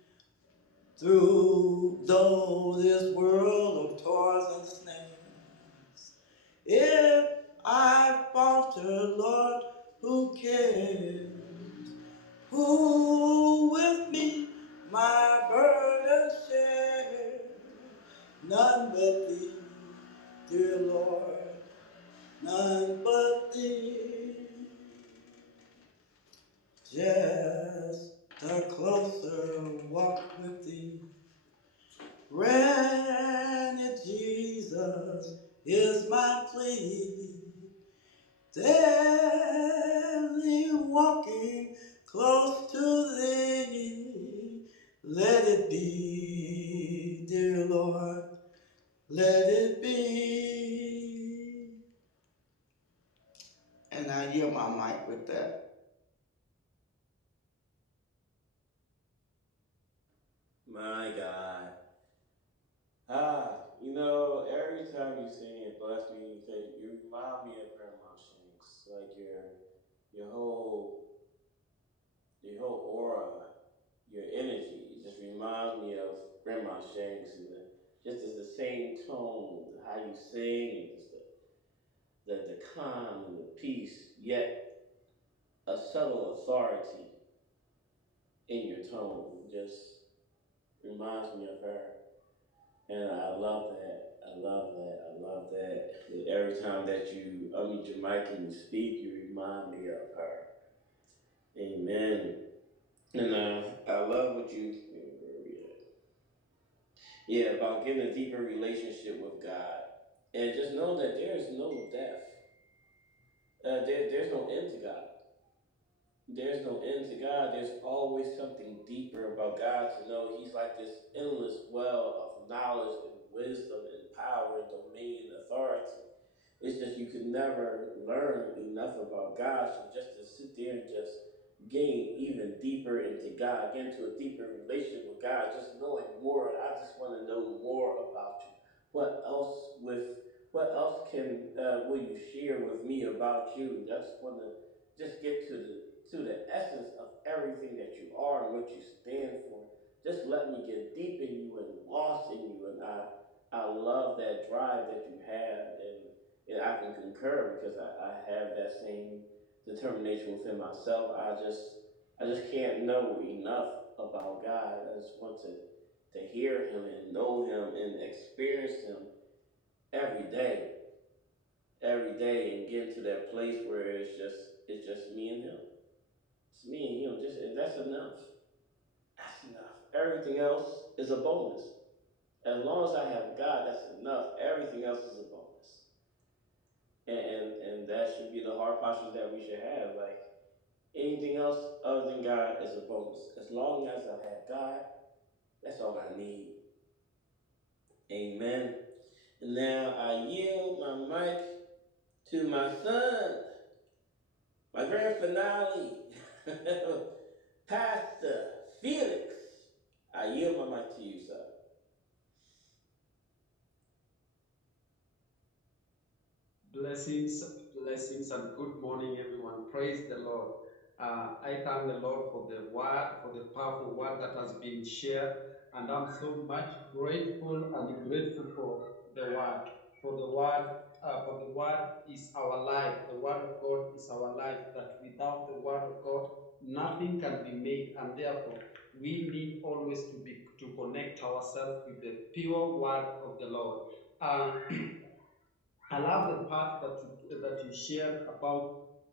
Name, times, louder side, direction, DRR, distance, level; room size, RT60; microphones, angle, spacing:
voice 1, 1.0-5.3 6.0-6.1 6.7-7.3 7.6-9.6 10.0-25.3 26.9-28.0 28.4-31.0 32.0-35.3 35.7-37.7 38.5-41.7 42.1-44.6 45.0-48.2 49.1-51.8 53.9-55.6, left 3 dB, 90° left, 4 dB, 0.5 m, -28 dB
voice 2, 60.7-61.7 63.1-69.5 70.1-70.9 72.4-73.5 74.1-76.1 76.4-77.6 78.0-81.2 82.3-84.5 85.7-87.1 88.5-89.9 90.8-91.9 92.9-100.4 101.5-102.3 103.1-105.7 107.0-109.8 110.3-112.1 113.6-115.0 116.3-125.8 126.6-131.2 131.6-138.3 138.9-140.0 140.5-144.5 145.0-145.8 146.1-149.6 150.0-153.1 153.5-156.1 156.5-159.2 159.7-161.7 162.2-163.6 164.0-165.6 166.1-169.0 169.9-170.6 171.8-175.6 176.5-178.1 179.2-181.7 182.4-185.8 187.1-190.1 190.9-194.8 195.6-196.5 198.1-198.7 199.4-201.5 202.3-203.6 204.7-207.0 207.7-208.6 208.8-209.4 210.1-211.5, right 1 dB, 60° right, -4 dB, 1.1 m, -36 dB
voice 3, 216.7-220.5 221.0-225.3 225.7-229.6 230.0-230.7 231.0-236.3 236.6-238.6 238.9-243.8 244.2-245.1 245.8-247.0 247.2-248.6, left 2 dB, 30° left, 0 dB, 0.6 m, -36 dB
5.0 x 2.2 x 3.1 m, 0.88 s
head